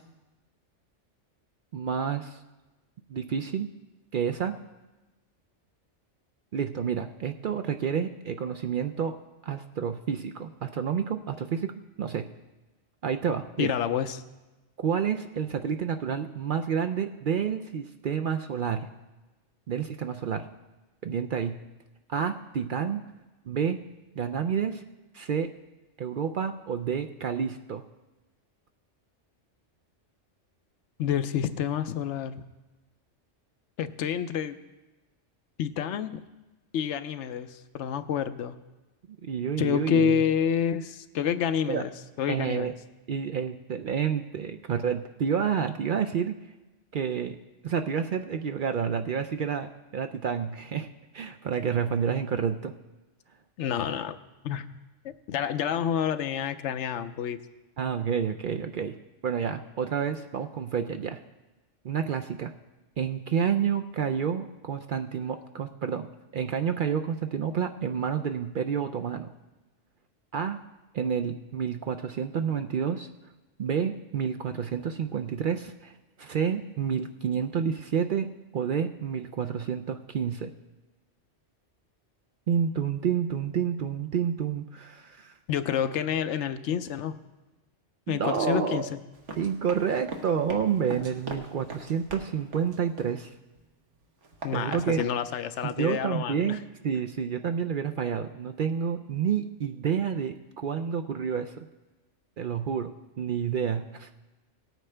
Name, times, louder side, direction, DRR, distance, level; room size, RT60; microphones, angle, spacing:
voice 1, 1.7-2.4 3.1-3.7 4.1-4.6 6.5-9.2 9.4-11.7 12.0-12.3 13.0-13.7 14.8-18.9 19.7-20.5 21.0-21.6 22.1-23.0 23.5-23.8 24.2-24.8 25.1-25.5 26.0-27.8 39.2-40.2 41.7-41.8 42.3-42.7 43.1-46.3 46.9-47.4 47.6-50.9 51.1-52.7 57.8-59.0 59.2-61.2 61.8-62.5 63.0-66.1 66.3-69.3 70.3-70.6 70.9-73.1 73.6-75.9 76.2-78.3 78.5-80.5 82.5-85.4 88.1-88.9 89.4-93.3 94.5-95.1 95.6-101.7 102.4-104.1, right 7 dB, 60° right, 7 dB, 0.6 m, -29 dB
voice 2, 13.6-14.2 31.0-32.4 33.8-34.6 35.6-36.2 36.7-38.6 39.6-41.9 42.2-42.7 53.6-54.1 54.4-54.7 55.0-57.4 85.5-87.2 88.1-89.0 94.4-96.6, left 8 dB, 75° left, 11 dB, 0.9 m, -28 dB
Run, 89.1-93.6 93.9-95.8, right 2 dB, 75° right, 1.5 m, -42 dB
18.5 x 9.2 x 3.3 m, 1.1 s
omnidirectional pair, 1.2 m